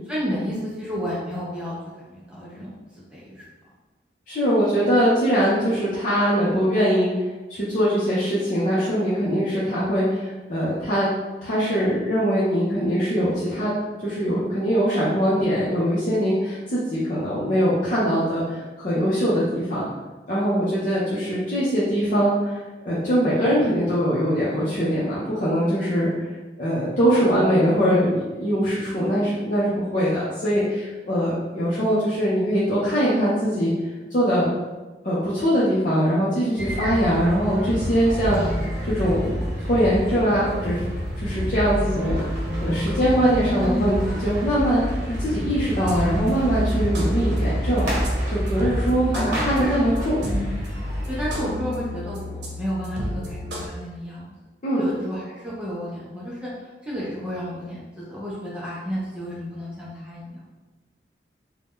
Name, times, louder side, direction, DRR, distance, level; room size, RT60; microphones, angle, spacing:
voice 1, 0.1-1.8 2.1-3.5 43.6-44.2 49.0-49.8 50.2-50.6 51.1-54.3 54.8-56.5 56.8-60.4, equal, 5° right, -8 dB, 0.6 m, -31 dB
voice 2, 4.3-7.1 7.5-11.1 11.4-13.7 14.0-19.9 20.3-22.6 22.8-26.1 26.6-33.7 34.1-34.5 35.0-38.4 38.8-40.8 41.2-42.2 42.6-44.0 44.2-47.9 48.3-50.2 54.6-54.8, equal, 45° left, -10 dB, 0.7 m, -22 dB
sound 1, 36.6-51.4, equal, 45° right, 1.0 m, -30 dB
sound 2, 38.2-53.7, equal, 70° right, 0.8 m, -30 dB
2.7 x 2.2 x 3.5 m, 1.2 s
head